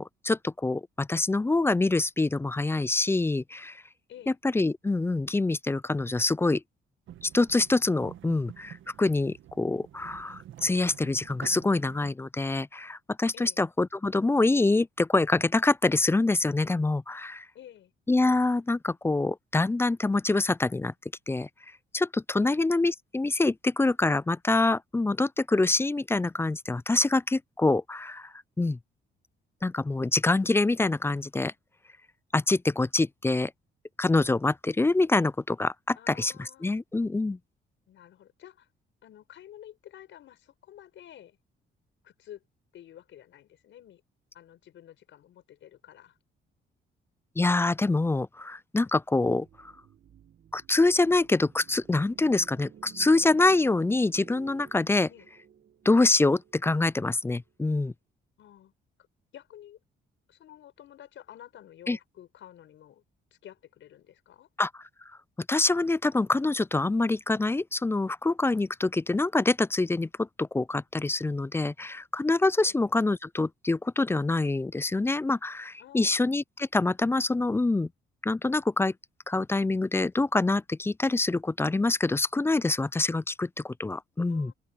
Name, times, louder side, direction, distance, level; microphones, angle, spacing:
voice 1, 0.0-3.8 4.5-6.6 7.2-17.5 18.1-20.9 21.3-21.5 21.9-28.3 28.6-28.8 29.6-31.5 32.3-33.5 34.0-37.4 47.4-49.7 50.5-55.1 55.9-57.9 61.9-62.0 64.6-64.7 65.5-77.9 78.2-78.9 79.3-84.5, left 2 dB, 10° left, 0.4 m, -25 dB
sound 1, 7.1-12.1, right 11 dB, 80° right, 1.8 m, -49 dB
voice 2, 17.5-17.9 22.4-22.6 36.0-36.8 37.9-38.7 39.0-41.4 42.0-42.4 42.7-44.0 44.3-46.2 55.1-55.3 58.4-58.7 59.3-59.8 60.3-63.0 63.3-64.5 72.6-72.8 75.8-76.2 84.3-84.5, left 11 dB, 75° left, 5.5 m, -50 dB
sound 2, 49.2-57.5, right 8 dB, 55° right, 1.2 m, -53 dB
cardioid pair, 90°, 20 cm